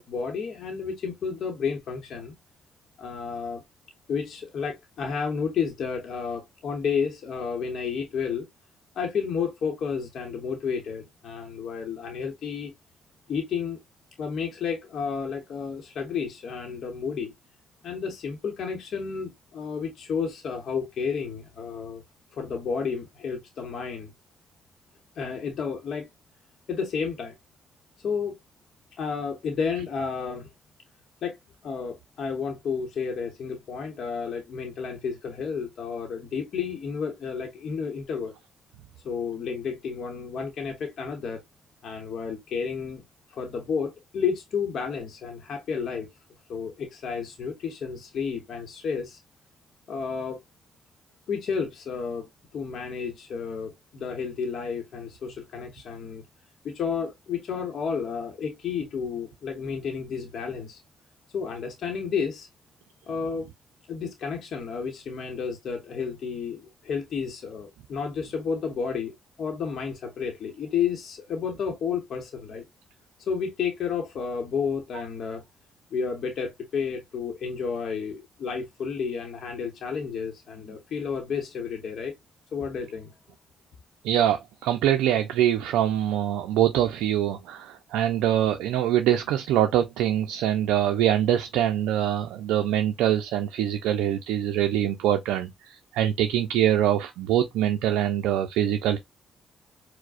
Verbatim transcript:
body and which improves the brain function, uh, which like I have noticed that uh, on days uh, when I eat well, I feel more focused and motivated, and while unhealthy eating uh, makes like uh, like uh, sluggish and uh, moody. And the simple connection uh, which shows uh, how caring uh, for the body helps the mind uh, at the like at the same time. So uh, at the end, uh, like uh, I want to share a single point, uh, like mental and physical health are deeply inver- uh, like in interval. So neglecting one one can affect another, and while caring for the both leads to balance and happier life. So exercise, nutrition, sleep, and stress, uh, which helps uh, to manage uh, the healthy life and social connection, which are which are all uh, a key to like maintaining this balance. So understanding this uh, this connection uh, which reminds us that healthy health is uh, not just about the body or the mind separately, it is about the whole person, right? So we take care of uh, both, and uh, we are better prepared to enjoy life fully and handle challenges and uh, feel our best every day, right? So what do you think? Yeah, completely agree from uh, both of you. And uh, you know, we discussed a lot of things, and uh, we understand uh, the mental and physical health is really important, and taking care of both mental and uh, physical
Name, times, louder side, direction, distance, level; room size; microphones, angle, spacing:
voice 1, 0.0-2.3 3.0-3.6 4.1-8.5 9.0-12.7 13.3-13.8 14.2-17.3 17.8-22.0 22.3-24.1 25.2-26.1 26.7-27.3 28.0-28.4 29.0-30.5 31.2-31.4 31.6-38.3 39.0-41.4 41.8-43.0 43.3-46.1 46.5-49.2 49.9-50.4 51.3-56.2 56.6-60.8 61.3-62.5 63.1-63.5 63.9-72.6 73.2-75.4 75.9-82.2 82.5-83.2, left 6 dB, 65° left, 0.8 m, -31 dB
voice 2, 84.0-99.0, right 11 dB, 90° right, 0.3 m, -24 dB
4.7 x 2.0 x 2.4 m
cardioid pair, 75°, 0 cm